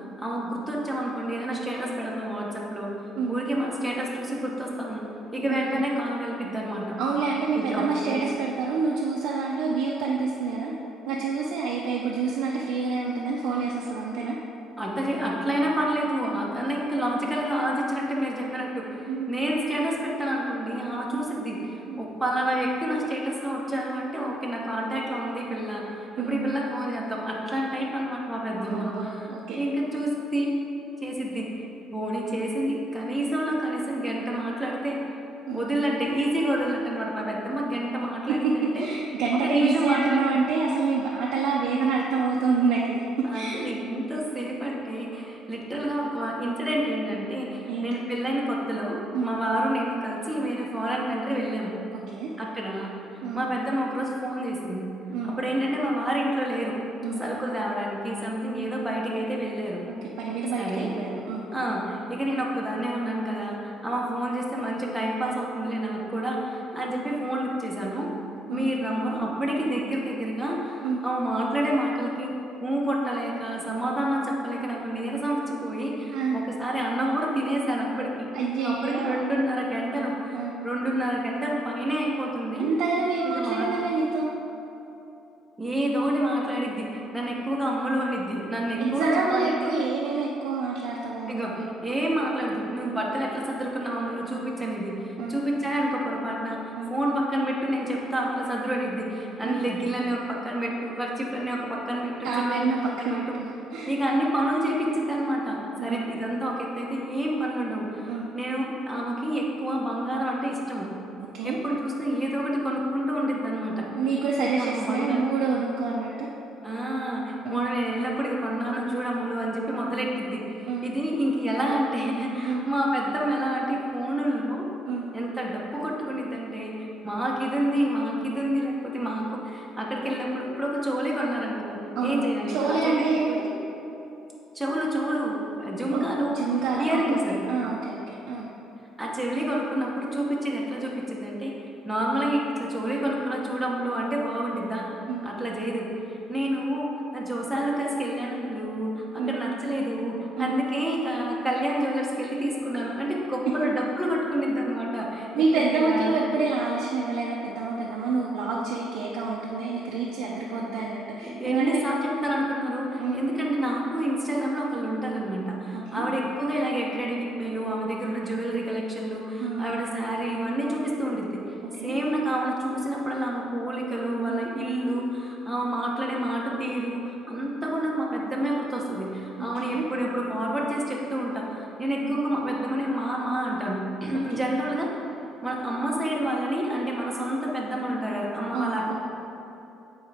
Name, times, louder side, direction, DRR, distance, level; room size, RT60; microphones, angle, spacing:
voice 1, 0.2-2.9 3.3-5.0 5.3-7.0 7.5-8.3 14.8-30.5 31.0-31.5 31.9-35.0 35.5-38.9 39.4-40.4 43.2-51.7 52.4-52.9 53.3-54.8 55.3-56.8 57.2-59.8 60.6-60.9 61.5-68.1 68.5-72.3 72.6-78.3 78.6-82.7 83.3-83.7 85.6-89.7 91.3-91.5 91.8-102.7 103.0-103.3 103.9-110.9 111.4-113.9 114.4-115.2 116.6-124.6 125.1-133.4 134.5-136.4 136.8-137.4 139.0-141.5 141.8-144.9 145.2-155.3 155.7-156.2 161.2-171.4 171.8-184.9 185.4-188.9, right 1 dB, 5° right, -3 dB, 1.1 m, -28 dB
voice 2, 5.4-5.8 7.0-10.7 11.1-14.4 19.1-19.3 21.1-21.2 21.9-22.0 26.2-26.6 28.7-29.6 35.5-35.6 38.3-43.7 47.7-48.1 49.1-49.3 51.9-52.3 53.2-53.4 55.1-55.4 57.0-57.2 59.9-61.5 68.5-68.7 70.8-71.0 76.1-76.4 78.3-79.3 80.3-80.7 82.6-84.3 88.8-91.7 92.8-93.0 95.2-95.4 96.8-96.9 99.4-99.6 102.2-103.9 105.8-106.1 108.1-108.3 111.2-111.6 113.9-116.3 117.4-117.6 120.7-120.9 122.4-122.6 124.8-125.1 132.0-133.4 135.9-136.0 136.3-137.2 137.5-138.5 145.1-145.3 149.2-149.4 150.4-150.5 155.3-161.8 163.0-163.2 165.7-166.1 169.4-169.9 171.8-171.9 174.3-174.5 179.6-179.8 182.0-182.2 184.1-184.4 188.5-188.9, right 4 dB, 80° right, -3 dB, 0.6 m, -27 dB
8.2 x 4.7 x 3.5 m, 3.0 s
cardioid pair, 130°, 0 cm